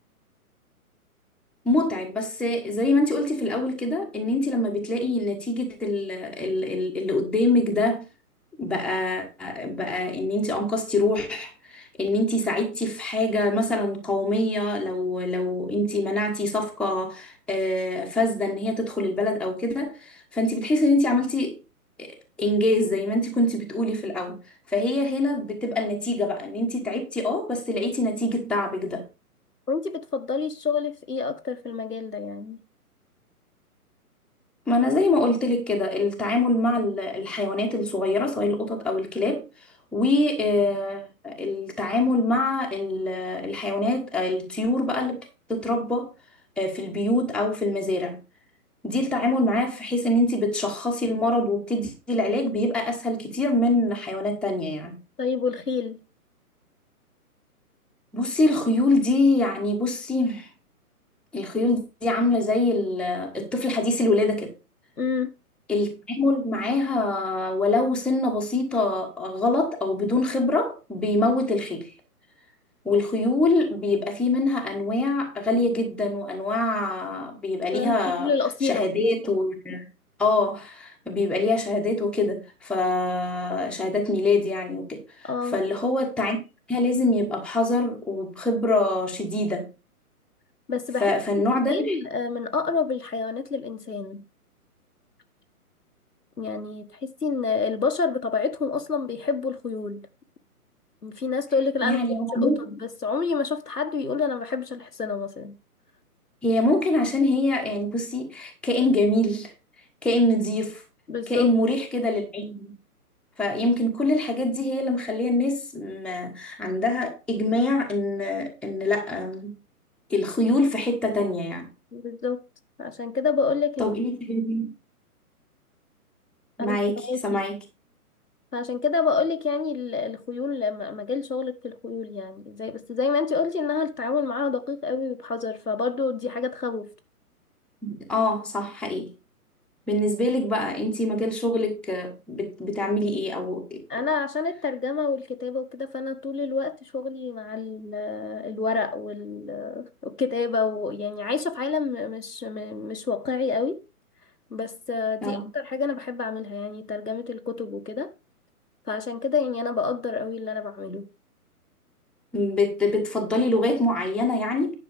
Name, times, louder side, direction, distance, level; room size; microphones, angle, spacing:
voice 1, 1.6-8.0 8.6-21.5 22.0-24.4 24.7-29.0 34.7-39.4 39.9-46.1 46.6-48.2 48.8-54.9 58.1-60.5 61.3-64.5 65.7-71.9 72.8-78.3 78.6-79.9 80.2-86.4 86.7-89.7 91.0-91.7 101.8-102.6 106.4-109.5 110.0-110.8 111.3-112.7 113.4-119.5 120.1-121.7 123.8-124.7 126.6-127.6 137.8-139.1 139.9-143.8 155.2-155.5 162.3-164.8, left 2 dB, ahead, 1.2 m, -24 dB
voice 2, 29.7-32.6 55.2-56.0 65.0-65.3 77.7-78.9 85.2-85.6 90.7-91.1 91.7-94.2 96.4-100.1 101.0-102.0 102.3-105.5 111.1-111.5 121.9-122.4 122.8-123.9 126.6-126.8 127.0-127.4 128.5-136.9 143.9-153.8 154.5-158.1 158.9-161.0, left 5 dB, 90° left, 1.5 m, -28 dB
10.5 x 6.1 x 4.8 m
figure-of-eight pair, 135°, 46 cm